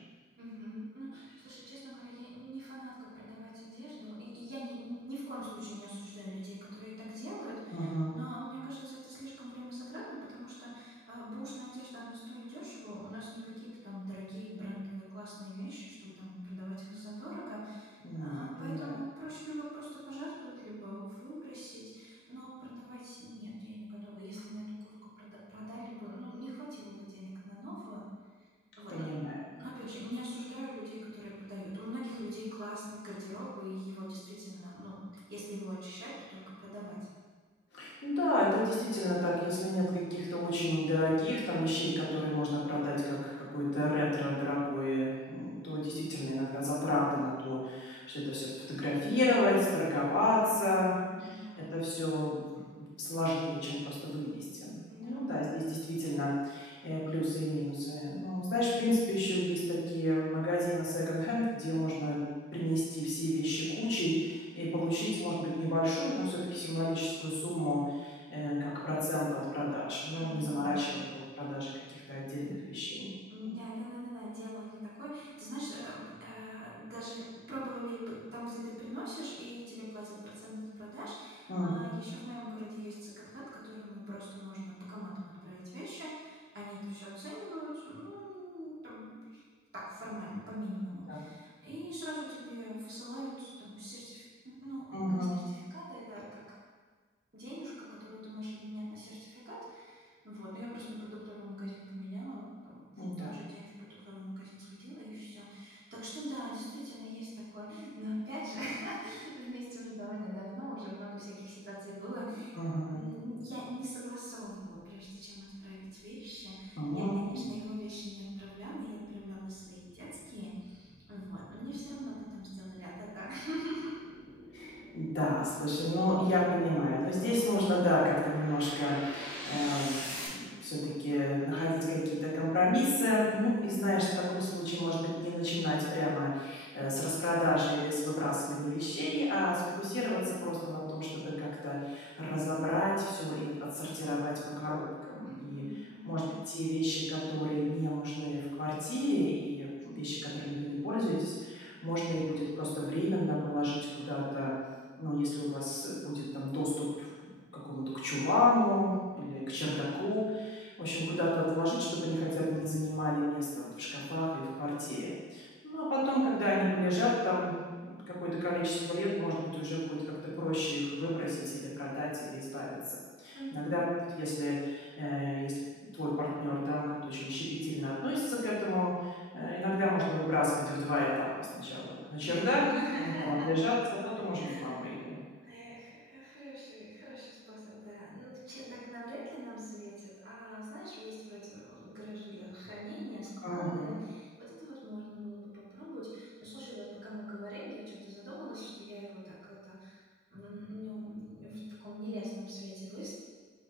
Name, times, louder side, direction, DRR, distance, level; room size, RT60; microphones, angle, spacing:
voice 1, 0.4-28.0 28.8-29.1 29.6-35.0 35.3-37.1 50.4-51.7 54.9-55.3 70.1-70.9 73.3-89.4 89.7-96.6 97.3-123.9 145.2-146.3 147.2-147.3 173.3-173.9 182.2-183.5 184.4-184.8 185.4-200.0 200.3-203.2, equal, 55° right, -8 dB, 1.2 m, -43 dB
voice 2, 7.7-8.2 18.0-19.0 28.9-29.4 37.7-50.9 51.6-62.2 62.5-71.0 71.4-73.1 81.5-82.0 91.1-91.2 94.9-95.4 103.0-103.4 112.5-113.1 116.8-117.5 124.5-145.6 146.0-154.5 155.0-157.1 157.6-167.5 167.8-170.0 170.4-173.8 174.1-175.5 175.8-182.6 183.0-185.2 193.4-194.0, left 1 dB, 70° left, -7 dB, 1.1 m, -32 dB
sound 1, 116.3-130.3, equal, 10° left, 0.6 m, -46 dB
5.2 x 2.7 x 2.5 m, 1.5 s
head